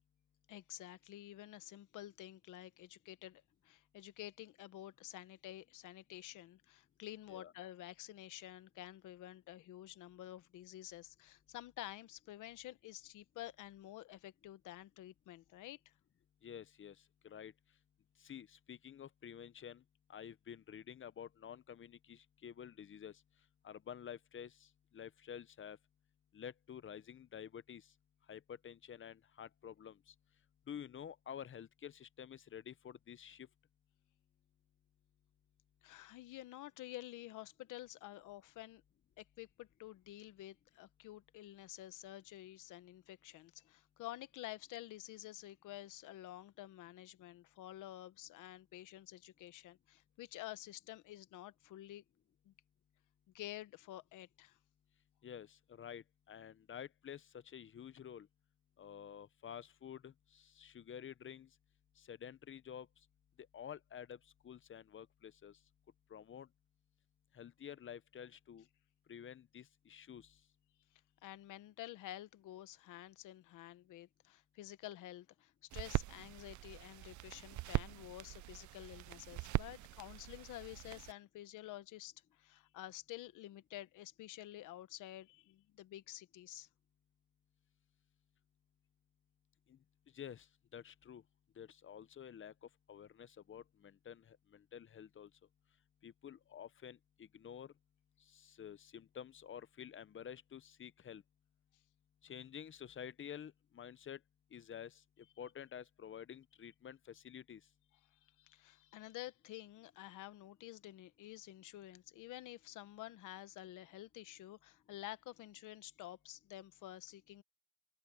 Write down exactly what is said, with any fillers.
Exactly, even a simple thing like educated educating about sanita- sanitation, clean Yeah. water, vaccination can prevent a huge number of diseases. Sometimes prevention is cheaper and more effective than treatment, right? Yes, yes, right. See, speaking of prevention, I've been reading about non-communicable diseases. Urban lifestyles lifestyles have led to rising diabetes, hypertension, and heart problems. Do you know our healthcare system is ready for this shift? Yeah, not really. Hospitals are often equipped to deal with acute illnesses, surgeries, and infections. Chronic lifestyle diseases requires a long-term management, follow-ups, and patients' education, which our system is not fully geared for it. Yes, right. And diet plays such a huge role. Uh, fast food, sugary drinks, sedentary jobs, they all add up. Schools and workplaces could promote healthier lifestyles to prevent these issues. And mental health goes hands in hand with physical health. Stress, anxiety, and depression can worsen physical illnesses, but counseling services and physiologists are still limited, especially outside the big cities. Yes, that's true. There's also a lack of awareness about mental mental health also. People often ignore s- symptoms or feel embarrassed to seek help. Changing societal mindset is as important as providing treatment facilities. Another thing I have noticed in it is insurance. Even if someone has a le- health issue, a lack of insurance stops them for seeking.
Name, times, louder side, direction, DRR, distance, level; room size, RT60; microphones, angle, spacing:
voice 1, 0.5-15.8 35.8-38.8 39.2-52.0 52.4-52.5 53.3-54.6 71.2-86.7 108.4-117.4, left 14 dB, 85° left, 1.1 m, -50 dB
voice 2, 16.4-17.5 18.2-19.8 20.1-23.2 23.6-25.8 26.3-27.9 28.3-30.1 30.7-33.5 55.2-58.3 58.8-61.5 62.0-62.9 63.5-65.6 66.1-66.5 67.3-68.7 69.1-70.4 89.7-89.8 90.1-90.5 90.7-91.2 91.6-95.3 96.0-97.7 98.3-101.2 102.2-104.2 104.5-107.6, left 8 dB, 40° left, 0.8 m, -50 dB
sound 1, 75.7-81.1, right 16 dB, 75° right, 0.6 m, -41 dB
open air
cardioid pair, 90°, 30 cm